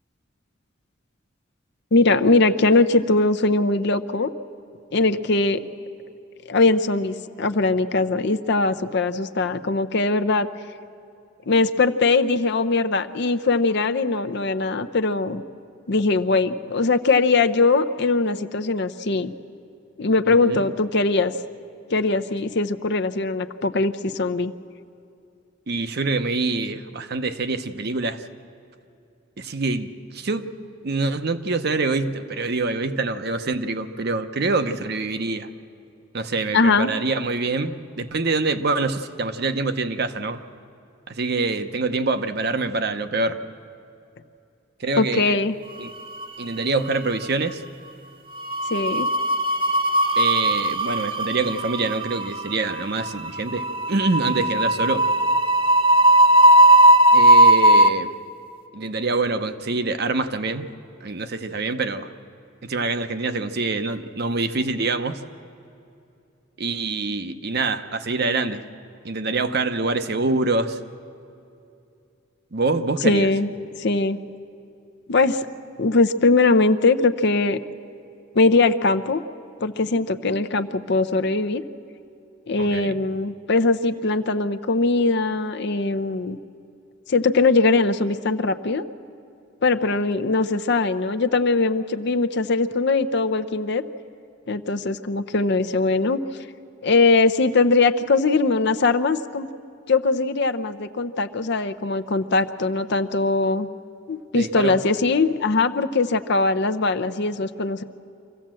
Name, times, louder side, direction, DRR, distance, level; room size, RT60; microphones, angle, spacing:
voice 1, 1.9-4.3 4.9-5.6 6.5-10.5 11.5-15.4 15.9-19.3 20.0-21.3 21.9-24.5 36.5-36.9 45.0-45.6 48.7-49.1 73.0-73.5 73.8-74.2 75.1-75.5 75.8-77.6 78.3-79.2 79.6-81.6 82.5-86.4 87.1-88.8 89.6-93.8 94.5-96.2 96.8-99.5 99.9-103.7 104.1-107.8, left 3 dB, 60° left, 9 dB, 0.7 m, -21 dB
voice 2, 20.3-20.6 25.7-28.2 29.4-30.5 30.8-35.5 36.1-40.4 41.1-43.4 44.8-45.4 45.8-45.9 46.4-47.6 50.2-55.1 57.1-58.1 58.7-60.7 61.0-62.1 62.6-65.2 66.6-68.6 69.0-70.8 72.5-73.3 82.6-83.0 104.3-104.7, right 3 dB, 55° right, 9 dB, 0.9 m, -25 dB
sound 1, 45.8-46.6 46.9-47.1 48.3-57.9, right 1 dB, 25° right, 0.9 m, -17 dB
25.0 x 15.5 x 7.6 m, 2.6 s
head